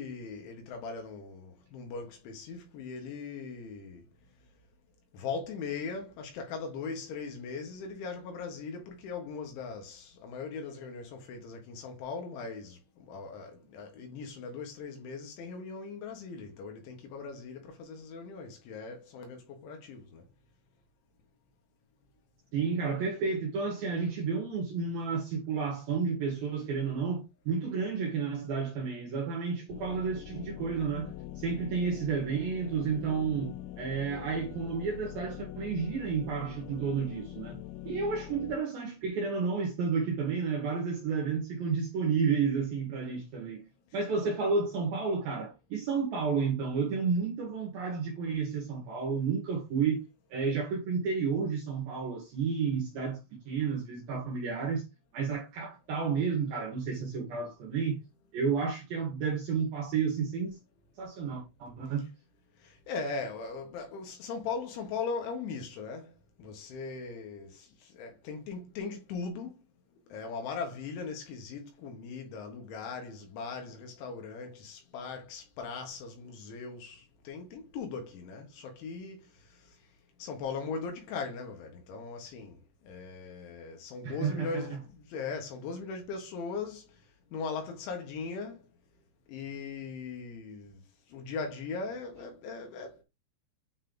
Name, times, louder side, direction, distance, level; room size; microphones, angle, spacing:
voice 1, 0.0-4.1 5.1-20.3 43.9-44.0 62.6-66.1 66.4-69.6 70.1-79.8 80.2-86.9 87.3-88.7 89.3-90.8 91.1-93.0, left 4 dB, 70° left, 3.7 m, -39 dB
voice 2, 22.5-37.6 37.8-43.6 43.9-50.0 50.3-53.2 53.5-54.8 55.1-58.0 58.3-60.6 61.0-62.1 84.0-84.6, right 5 dB, 60° right, 2.7 m, -31 dB
sound 1, 29.7-38.6, left 14 dB, 85° left, 3.2 m, -44 dB
9.0 x 3.3 x 3.9 m
omnidirectional pair, 5.9 m